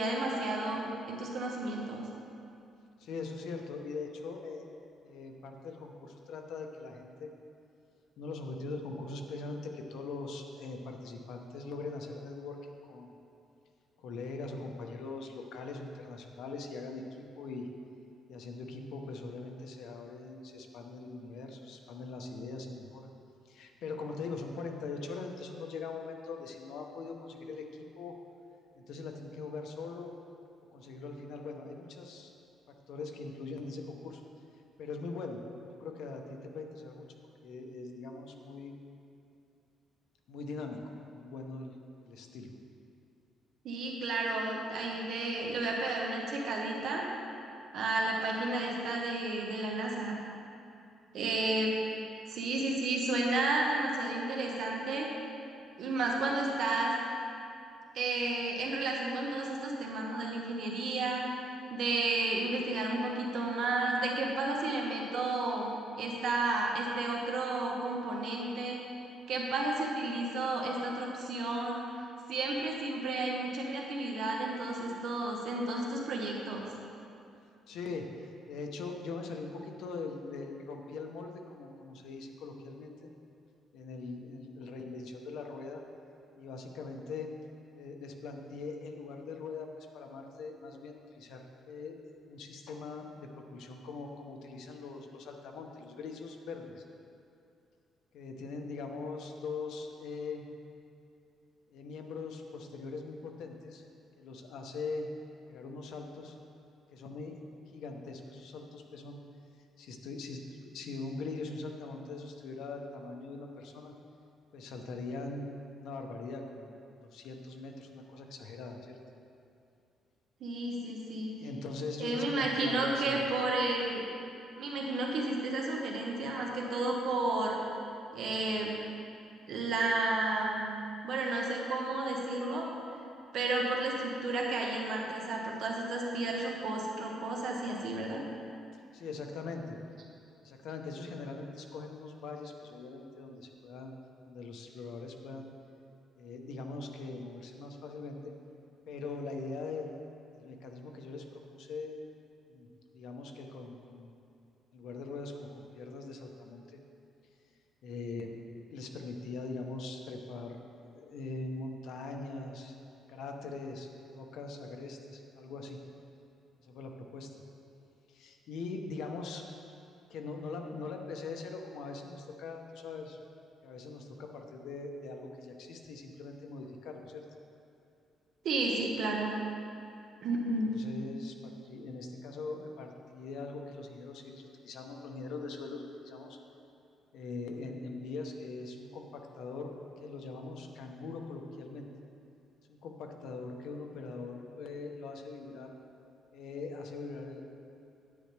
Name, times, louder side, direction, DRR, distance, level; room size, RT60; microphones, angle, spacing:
voice 1, 0.0-2.1 43.6-47.0 47.7-50.1 51.1-51.7 52.3-55.1 55.8-56.9 57.9-61.2 61.7-68.8 69.3-71.8 72.3-76.7 120.4-121.3 122.0-124.0 124.6-127.6 128.1-128.8 129.5-130.8 131.0-132.7 133.3-138.2 178.4-179.3 180.2-180.8, right 2 dB, 60° right, 0 dB, 1.1 m, -32 dB
voice 2, 3.0-4.7 5.0-7.3 8.2-12.6 12.9-13.1 14.0-17.7 18.3-23.1 23.5-28.2 28.9-30.1 30.7-32.3 32.9-34.2 34.8-35.4 35.7-37.1 37.4-38.7 40.3-40.8 41.1-41.7 42.0-42.5 77.7-83.1 83.7-85.8 86.4-87.3 87.7-96.8 98.1-100.5 101.7-103.8 104.2-105.1 105.5-106.4 106.9-107.4 107.7-109.2 109.8-110.4 110.7-113.9 114.5-115.5 115.8-116.7 117.0-119.0 121.4-123.2 138.9-139.8 140.4-143.9 144.3-145.5 146.2-148.3 148.9-149.9 150.3-152.1 152.5-152.7 152.9-154.1 154.7-156.8 157.8-162.8 163.1-165.8 166.6-167.3 168.1-169.4 170.1-173.2 173.6-177.2 180.6-186.4 187.1-189.7 190.0-191.9 192.7-195.7 196.3-197.4, left 3 dB, 80° left, 3 dB, 0.9 m, -42 dB
9.7 x 9.1 x 3.4 m, 2.6 s
cardioid pair, 140°, 0 cm